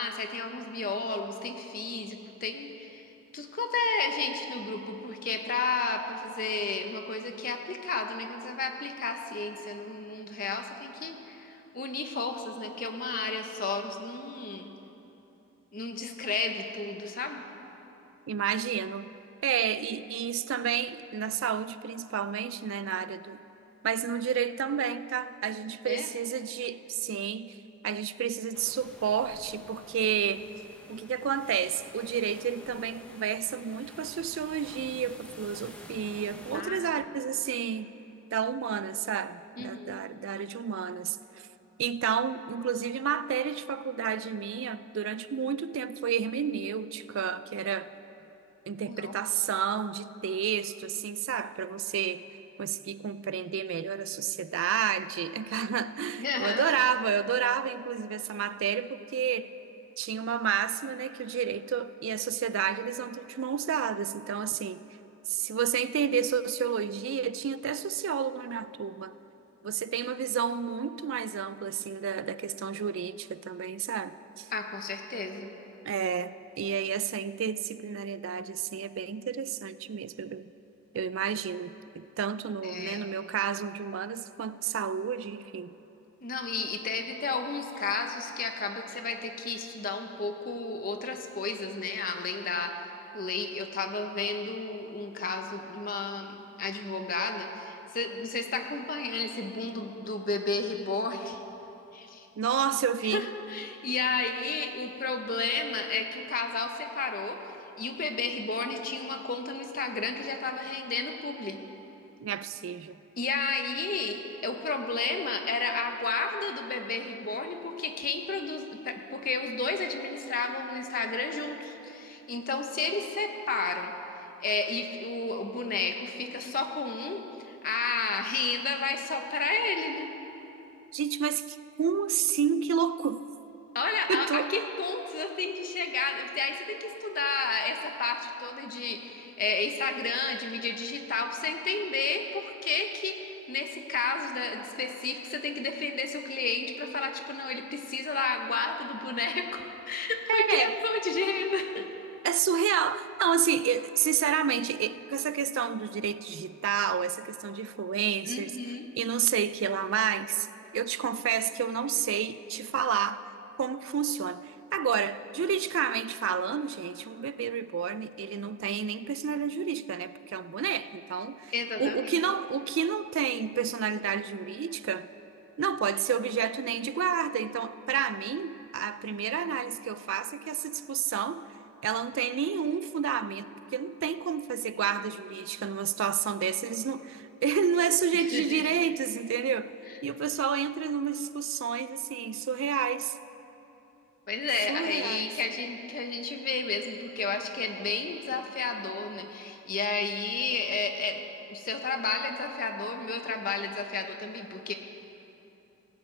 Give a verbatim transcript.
Ah, você tem alguns biólogos, tem físico, tem tudo quanto é gente no grupo, porque é pra, pra fazer uma coisa que é aplicada, né? Quando você vai aplicar a ciência no mundo real, você tem que unir forças, né? Porque uma área só não, não descreve tudo, sabe? Imagino. É, e, e isso também na saúde, principalmente, né, na área do. Mas no direito também, tá? A gente É? precisa de. Sim, a gente precisa de suporte, porque o que que acontece? O direito, ele também conversa muito com a sociologia, com a filosofia, com outras Ah, áreas, assim, da humana, sabe? Da, da, uhum. área da área de humanas. Então, inclusive, matéria de faculdade minha, durante muito tempo, foi hermenêutica, que era Nossa. interpretação de texto, assim, sabe? Para você conseguir compreender melhor a sociedade. Eu adorava, eu adorava, inclusive, essa matéria, porque tinha uma máxima, né, que o direito e a sociedade, eles andam de mãos dadas. Então, assim, se você entender sociologia, tinha até sociólogo na minha turma. Você tem uma visão muito mais ampla, assim, da, da questão jurídica também, sabe? Ah, com certeza. E aí essa interdisciplinariedade assim é bem interessante mesmo, eu, eu imagino, tanto no, né, no meu caso de humanas quanto de saúde, enfim. Não, e, e deve ter alguns casos que acaba que você vai ter que estudar um pouco outras coisas, né? Além da lei. Eu tava vendo um caso de uma advogada. Você, você está acompanhando esse boom do, do bebê reborn? Nossa, eu vi. E aí, o problema é que o casal separou e o bebê reborn tinha uma conta no Instagram que já estava rendendo publi. Não é possível. E aí, o problema era a guarda do bebê reborn, porque quem produz, porque os dois administravam no Instagram juntos. Então, se eles separam, é, e o, o boneco fica só com um, a renda vai só para ele, né? Gente, mas que, como assim? Que loucura. Olha, Eu a, a que tô. pontos eu tenho que chegar? Aí você tem que estudar essa parte toda de é, Instagram, de mídia digital, para você entender por que que, nesse caso da- específico, você tem que defender seu cliente para falar, tipo, não, ele precisa da guarda do boneco, porque é É, fonte de renda. é surreal. Não, assim, eu- sinceramente, e- com essa questão do direito digital, essa questão de influencers e não sei o que lá mais, eu te confesso que eu não sei te falar como que funciona. Agora, juridicamente falando, gente, um bebê reborn, ele não tem nem personalidade jurídica, né? Porque é um boneco. Então, o, o que Exatamente. não, o que não tem personalidade jurídica não pode ser objeto nem de guarda. Então, para mim, a primeira análise que eu faço é que essa discussão ela não tem nenhum fundamento, porque não tem como fazer guarda jurídica numa situação dessa. Eles não, ele não é sujeito de direitos, entendeu? E o pessoal entra numas discussões assim surreais, Pois é, aí que surreais. a gente, que a gente vê mesmo, porque eu acho que é bem desafiador, né? E aí, é, é- o seu trabalho é desafiador, o meu trabalho é desafiador também, porque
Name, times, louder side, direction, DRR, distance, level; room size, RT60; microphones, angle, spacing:
voice 1, 0.0-3.0 3.3-14.7 15.7-17.4 25.9-26.1 36.5-36.9 39.6-40.0 48.9-49.1 56.2-56.7 74.5-75.5 82.6-83.1 86.2-92.9 93.1-101.4 101.9-102.3 103.1-107.4 107.8-111.6 113.2-123.9 124.4-130.1 133.7-151.9 158.3-158.9 171.5-172.1 188.2-188.7 194.3-201.2 201.5-204.7, left 4 dB, 45° left, 5 dB, 0.9 m, -32 dB
voice 2, 18.3-19.1 19.4-23.4 23.8-27.6 27.8-30.4 30.9-38.0 38.3-41.5 41.8-47.9 48.7-52.2 52.6-59.5 60.0-64.8 65.3-69.2 69.6-74.5 75.8-80.5 80.9-85.7 102.4-103.3 112.2-113.0 130.9-133.3 134.1-134.5 150.3-150.8 152.2-160.5 160.7-163.2 163.6-171.5 171.8-175.1 175.6-181.4 181.8-189.8 190.0-193.2 194.7-195.4, right 8 dB, 70° right, 15 dB, 0.3 m, -30 dB
sound 1, 28.5-36.6, left 1 dB, 5° left, 0.6 m, -50 dB
16.5 x 16.5 x 3.3 m, 3.0 s
head